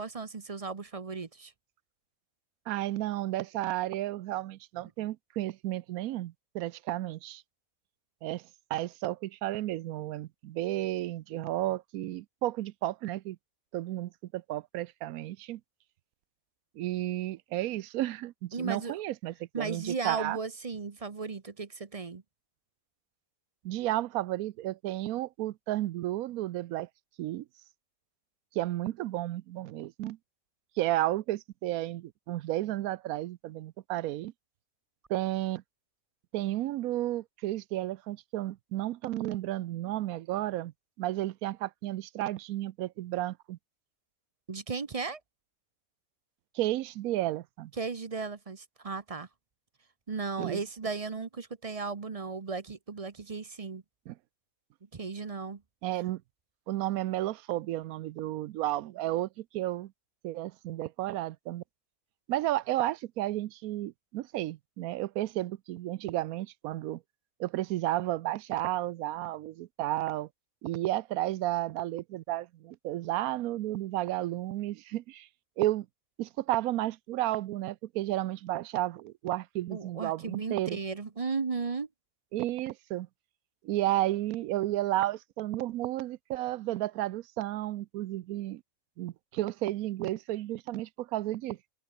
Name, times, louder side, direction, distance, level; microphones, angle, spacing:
voice 1, 0.0-1.5 18.5-19.0 19.5-22.2 44.5-45.2 47.8-49.3 50.1-53.8 54.9-55.6 79.7-81.9, right 4 dB, 30° right, 0.7 m, -35 dB
voice 2, 2.7-7.4 8.2-13.4 13.7-15.6 16.8-20.4 23.6-26.9 27.2-27.5 28.5-30.2 30.8-34.3 35.1-35.6 36.3-40.7 41.0-43.6 46.5-47.7 50.4-50.6 54.1-54.2 55.8-56.2 56.7-59.9 60.2-61.6 62.3-67.0 67.4-70.3 70.6-75.3 75.6-75.9 76.2-80.8 82.3-83.1 83.6-88.6 89.0-91.7, right 15 dB, 90° right, 1.1 m, -32 dB
omnidirectional pair, 1.5 m